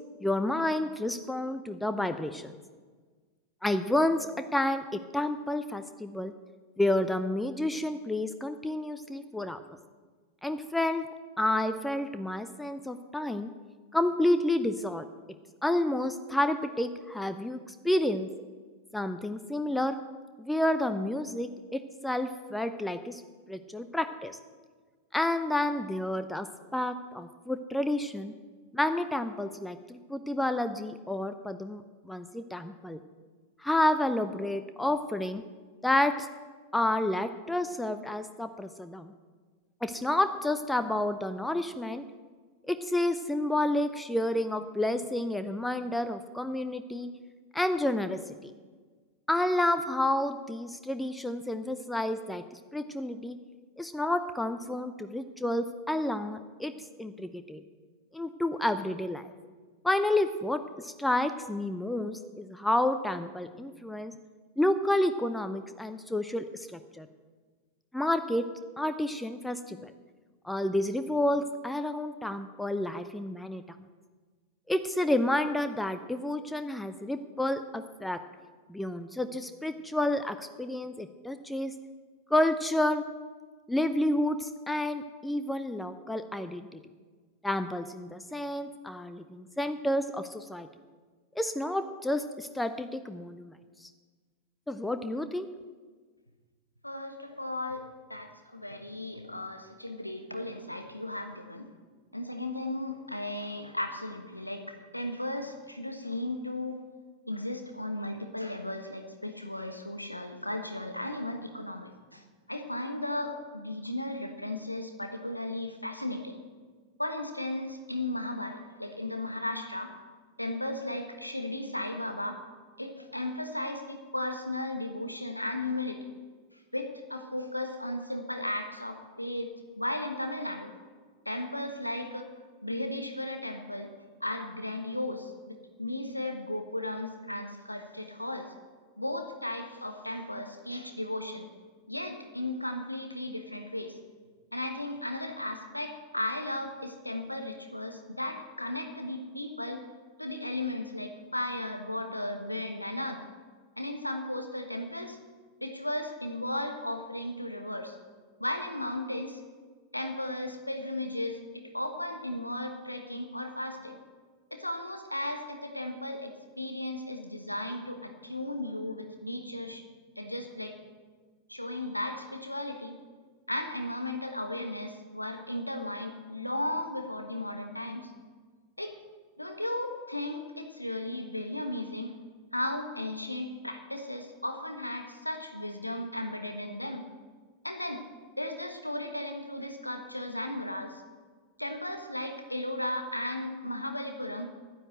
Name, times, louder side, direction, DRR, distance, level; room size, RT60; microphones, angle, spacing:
voice 1, 0.2-2.6 3.6-6.3 6.8-9.6 10.4-11.1 11.4-13.5 13.9-15.1 15.6-18.3 18.9-20.0 20.4-23.2 23.5-24.4 25.1-26.5 26.7-28.3 28.7-33.0 33.6-35.4 35.8-36.3 36.7-39.1 39.8-42.0 42.7-47.1 47.5-48.5 49.3-53.4 53.8-56.7 57.0-57.6 58.1-59.3 59.8-64.1 64.6-67.1 67.9-68.5 68.8-69.9 70.4-73.8 74.7-78.2 78.7-81.7 82.3-83.0 83.7-86.8 87.4-90.7 91.4-93.6 93.8-93.9 94.7-95.5, left 1 dB, 5° left, 10 dB, 0.7 m, -30 dB
voice 2, 96.8-97.8 98.1-101.7 102.1-106.8 107.3-116.4 117.0-120.0 120.4-122.4 122.8-126.1 126.5-130.7 131.2-132.3 132.6-133.9 134.2-138.5 139.0-141.5 141.9-144.0 144.5-149.8 150.2-153.3 153.8-155.2 155.6-158.0 158.4-159.4 159.9-164.0 164.5-169.8 170.2-170.8 171.5-173.0 173.5-178.1 178.8-179.0 179.4-182.2 182.5-187.1 187.6-188.0 188.4-191.0 191.6-194.5, left 1 dB, 85° left, 6 dB, 1.3 m, -35 dB
11.0 x 10.0 x 7.8 m, 1.5 s
figure-of-eight pair, 90°, 0 cm